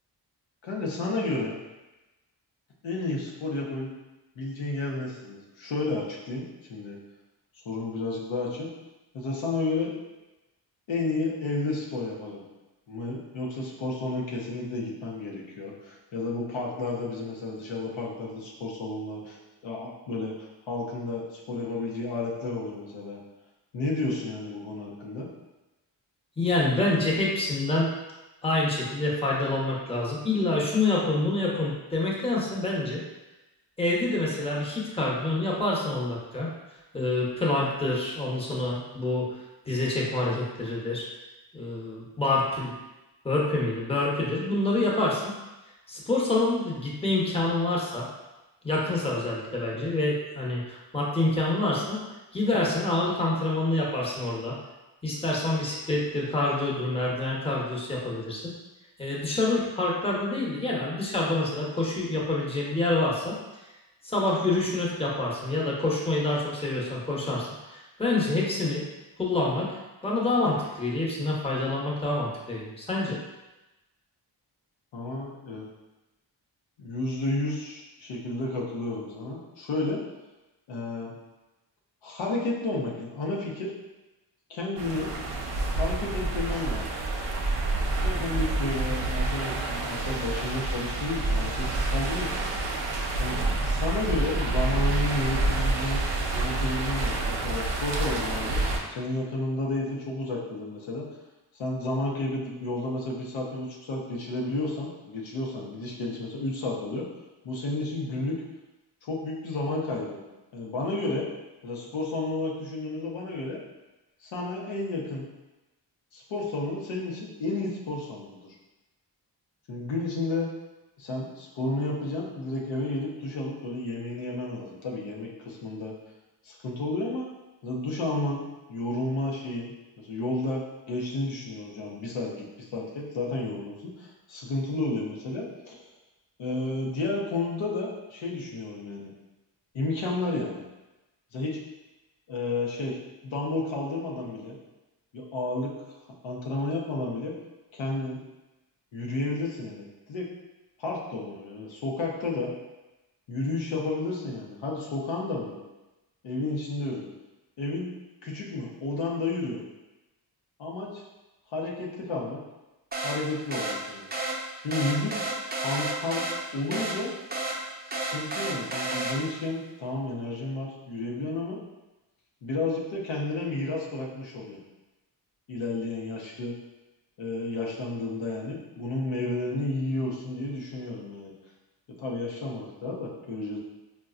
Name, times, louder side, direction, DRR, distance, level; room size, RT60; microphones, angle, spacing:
voice 1, 0.6-1.6 2.8-4.0 4.4-7.0 7.6-8.7 9.1-10.0 10.9-12.4 12.9-23.2 23.7-25.3 74.9-75.7 76.8-80.0 80.7-81.1 82.0-83.7 84.5-85.1 85.7-87.0 88.0-92.4 93.2-93.4 93.6-96.0 96.3-98.6 98.9-101.1 101.6-107.1 107.4-108.4 109.0-110.2 110.5-111.3 111.6-113.6 114.2-115.3 116.1-118.5 119.7-120.5 121.0-125.9 126.4-127.3 127.6-129.7 130.0-135.8 136.4-139.1 139.7-140.6 141.3-141.6 142.3-143.0 143.2-144.6 145.1-145.7 146.2-147.3 147.7-148.2 148.9-150.3 150.8-152.5 153.3-155.6 156.2-157.1 157.6-157.9 158.2-159.6 160.6-161.0 161.5-162.4 163.0-164.1 164.6-165.1 165.5-167.1 167.8-171.6 172.4-174.6 175.5-176.5 177.2-181.3 182.0-183.6, left 2 dB, 85° left, -3 dB, 0.7 m, -32 dB
voice 2, 26.4-27.9 28.4-33.0 33.8-36.5 36.9-39.4 39.6-41.1 41.5-42.7 43.2-45.3 45.9-48.1 48.6-52.0 52.3-54.6 55.0-58.6 59.0-63.4 64.0-68.8 69.2-69.8 70.0-73.2, left 2 dB, 15° left, -4 dB, 0.8 m, -27 dB
sound 1, 84.8-98.8, right 2 dB, 65° right, 0.7 m, -28 dB
sound 2, 162.9-169.5, right 1 dB, 20° right, 0.6 m, -32 dB
4.1 x 2.1 x 2.4 m, 1.0 s
cardioid pair, 55°, 45 cm